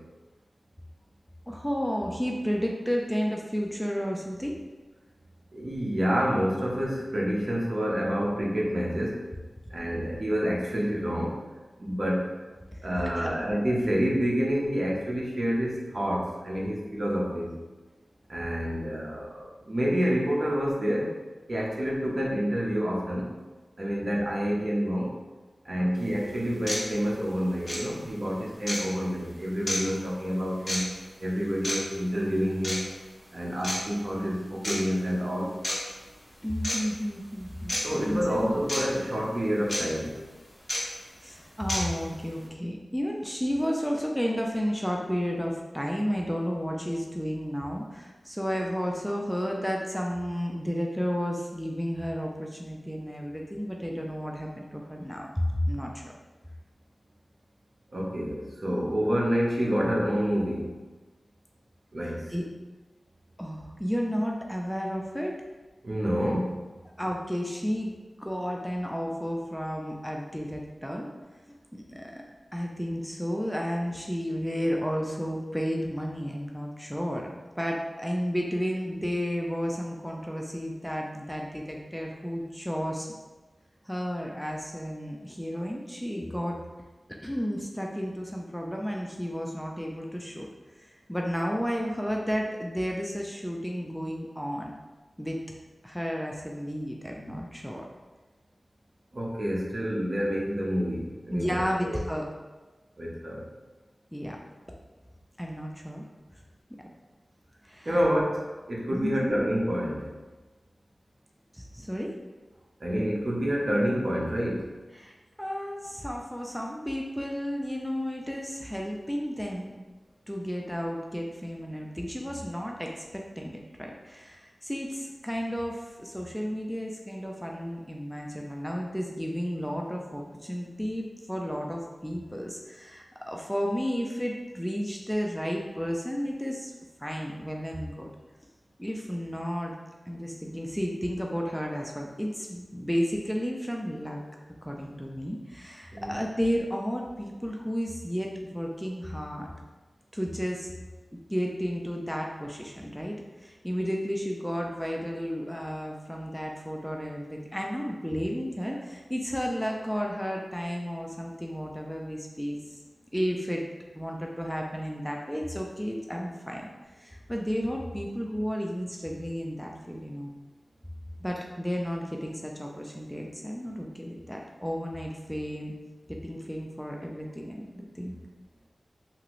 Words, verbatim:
Oh, he predicted kind of future or something. Yeah, most of his predictions were about cricket matches, and he was actually wrong. But uh, at the very beginning, he actually shared his thoughts, I mean, his philosophies. And uh, maybe a reporter was there. He actually took an interview of him, I mean, that I I T N monk, and he actually went famous overnight. You know, he got his fame overnight. Everybody was talking about him, everybody was interviewing him and asking for his opinions and all. So it was also for a short period of time. Oh, okay, okay. Even she was also kind of in short period of time. I don't know what she's doing now. So I've also heard that some director was giving her opportunity and everything, but I don't know what happened to her now. I'm not sure. Okay, so overnight she got her own movie. Nice. I- oh, you're not aware of it? No. Okay, she got an offer from a director. Uh, I think so, and she were also paid money. I'm not sure, but in between there was some controversy that that director who chose her as an heroine, she got stuck into some problem and he was not able to shoot. But now I've heard that there is a shooting going on with her as a lead. I'm not sure. Okay, still they're making the movie. I mean, the Yeah, with show her. with her. Yeah, I'm not sure. Yeah. You know what? It could be her Mhm. turning point. Sorry? I mean, it could be her turning point, right? Uh, so for some people, you know, it is helping them to get out, get fame and everything. She was not expecting it, right? See, it's kind of social media is kind of unimaginable. Now it is giving lot of opportunity for lot of peoples. Uh, for me, if it reached the right person, it is fine, well and good. If not, I'm just thinking, see, think about her as well. It's basically from luck, according to me. Uh, there are people who is yet working hard to just get into that position, right? Immediately she got viral uh, from that photo and everything. I'm not blaming her. It's her luck or her time or something, whatever we speak. If it wanted to happen in that way, it's okay. I'm fine. But there are people who are even struggling in that field, you know. But they're not getting such opportunities. I'm not okay with that. Overnight fame, getting fame for everything and everything.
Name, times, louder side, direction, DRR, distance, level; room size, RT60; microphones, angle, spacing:
voice 1, 1.5-4.6 12.7-13.3 25.8-25.9 36.4-38.6 41.2-56.0 62.0-62.5 63.4-65.4 67.0-71.1 71.7-72.2 72.5-83.1 83.8-86.6 87.2-90.5 90.8-94.7 95.2-95.4 95.8-97.8 101.3-102.2 104.1-104.4 105.4-106.1 106.8-106.9 107.6-108.0 108.9-109.4 111.5-112.1 114.9-119.8 120.3-136.7 137.0-138.1 138.8-139.7 140.1-144.2 144.6-149.5 150.1-150.7 151.3-162.6 163.1-163.6 163.9-166.7 167.0-170.3 171.2-175.7 176.1-178.2, equal, 5° left, -1 dB, 0.3 m, -32 dB
voice 2, 5.5-9.3 9.7-11.4 11.8-12.3 12.8-17.5 18.3-21.1 21.5-23.3 23.8-25.1 25.6-30.8 31.2-32.8 33.3-35.5 37.8-40.2 57.9-60.7 61.9-62.3 65.8-66.6 99.1-102.0 103.0-103.5 107.9-110.1 112.8-114.7 145.9-146.1, equal, 50° right, -3 dB, 0.6 m, -28 dB
Clock ticking, 25.9-26.0 26.7-26.8 27.6-27.8 28.7-28.8 29.7-29.8 30.7-30.8 31.6-31.8 32.6-32.8 33.6-33.8 34.6-34.7 35.6-35.8 36.6-36.8 37.7-37.8 38.7-38.8 39.7-39.8 40.7-40.8 41.7-41.8, left 1 dB, 40° left, 0.8 m, -29 dB
2.8 x 2.5 x 3.0 m, 1.2 s
wide cardioid pair, 65°, 0 cm